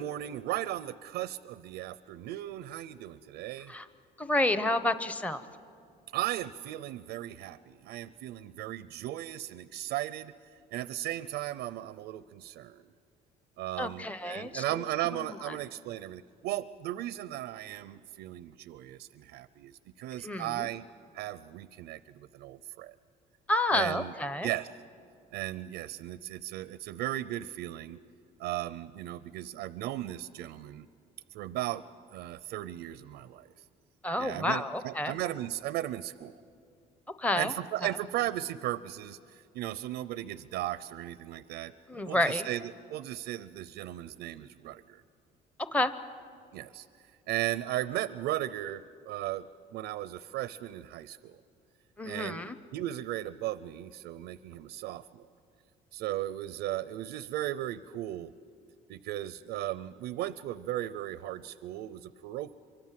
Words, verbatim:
Morning, right on the cusp of the afternoon. How you doing today? Great. How about yourself? I am feeling very happy. I am feeling very joyous and excited, and at the same time, I'm I'm a little concerned. Um, Okay, and and I'm so and I'm gonna I'm gonna explain everything. Well, the reason that I am feeling joyous and happy is because Mhm. I have reconnected with an old friend. Oh, And okay. yes, and yes, and it's it's a it's a very good feeling, um, you know, because I've known this gentleman for about uh, thirty years of my life. Oh, Yeah, I met wow, I, I okay. met him in I met him in school, and Okay, for pri- okay. and for privacy purposes, you know, so nobody gets doxxed or anything like that. Mm, We'll just say right. that we'll just say that this gentleman's name is Rudiger. Okay. Yes, and I met Rudiger uh, when I was a freshman in high school. And Mhm. he was a grade above me, so making him a sophomore. So it was uh, it was just very very cool because um, we went to a very very hard school. It was a parochial.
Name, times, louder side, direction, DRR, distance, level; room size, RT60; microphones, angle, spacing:
voice 1, 0.0-3.7 6.1-10.3 10.7-12.8 13.6-20.8 21.1-22.9 23.7-24.1 24.4-24.7 25.3-28.0 28.4-30.9 31.3-31.8 32.1-33.5 34.2-36.3 37.4-41.7 42.1-45.0 46.5-46.9 47.3-51.4 52.0-52.4 52.7-55.3 55.9-58.3 58.9-62.5, right 14 dB, 85° right, 16 dB, 0.6 m, -36 dB
voice 2, 4.2-5.4 13.8-14.8 15.2-15.6 20.2-20.7 23.5-24.5 34.0-35.1 37.2-37.5 41.9-42.5 45.7-45.9 52.0-52.6, left 1 dB, 10° left, 11 dB, 0.8 m, -30 dB
25.0 x 24.0 x 7.5 m, 2.5 s
cardioid pair, 110°, 17 cm